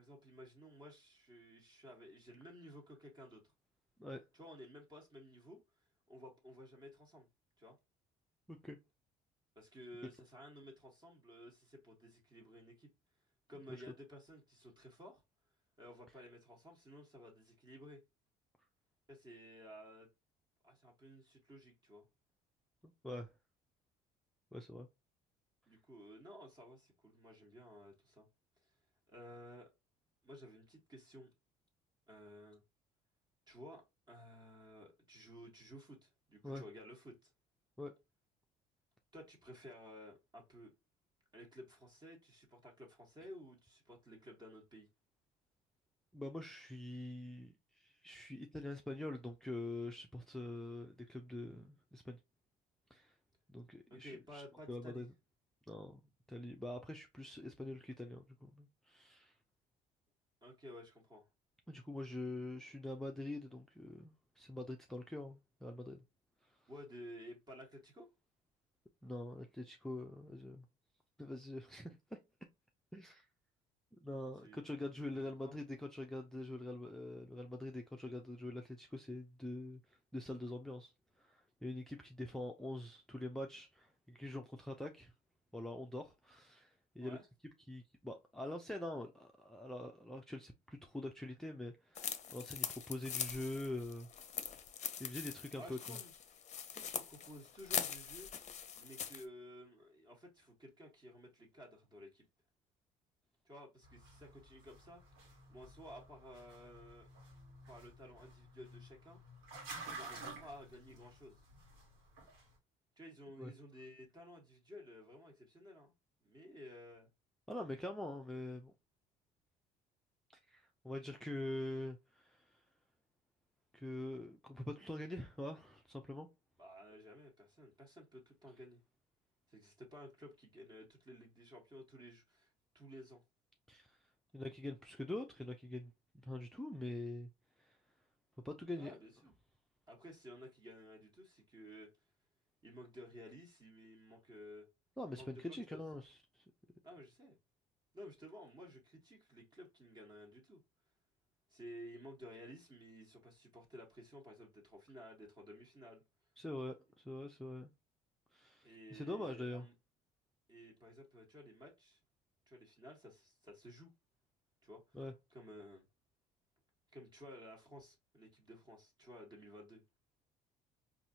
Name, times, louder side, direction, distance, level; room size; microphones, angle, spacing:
voice 1, 0.0-3.5 4.3-5.6 6.1-7.3 7.6-7.8 9.5-12.9 13.5-15.2 15.8-18.0 19.1-20.1 20.6-22.0 25.7-28.3 28.6-28.7 29.1-29.7 30.2-31.3 32.1-32.6 33.5-37.3 39.1-40.7 41.3-44.9 53.9-55.1 60.4-61.3 66.7-68.1 74.4-74.6 75.1-75.5 87.0-87.2 95.6-96.1 96.7-98.3 98.8-102.2 103.4-107.1 107.7-109.2 109.9-111.4 113.0-115.9 116.2-117.1 126.6-128.8 129.5-133.2 138.8-139.3 139.9-141.9 142.6-144.7 145.1-145.8 146.8-147.3 147.9-150.6 151.5-156.0 158.6-159.7 160.5-162.0 162.5-163.9 164.6-165.0 165.3-165.8 166.9-169.8, equal, 25° right, 1.4 m, -55 dB
voice 2, 22.8-23.3 24.5-24.9 36.4-36.6 37.8-37.9 46.1-52.2 52.9-53.1 53.5-54.4 54.7-55.1 55.7-56.0 56.3-59.3 61.7-66.0 69.0-70.6 71.2-72.2 72.9-73.3 73.9-79.8 80.1-80.9 81.2-85.1 85.5-87.2 87.7-94.1 94.9-96.0 113.4-113.5 117.5-118.7 120.5-122.6 123.7-126.3 133.7-134.0 134.3-135.9 136.2-137.3 137.6-137.8 138.4-139.0 145.0-146.4 156.4-157.7 158.3-159.7 164.9-165.1, left 1 dB, 5° left, 0.5 m, -45 dB
sound 1, 92.0-99.2, left 8 dB, 40° left, 0.6 m, -43 dB
sound 2, 103.8-112.5, right 2 dB, 80° right, 1.5 m, -53 dB
4.0 x 2.7 x 2.7 m
supercardioid pair, 75°, 17 cm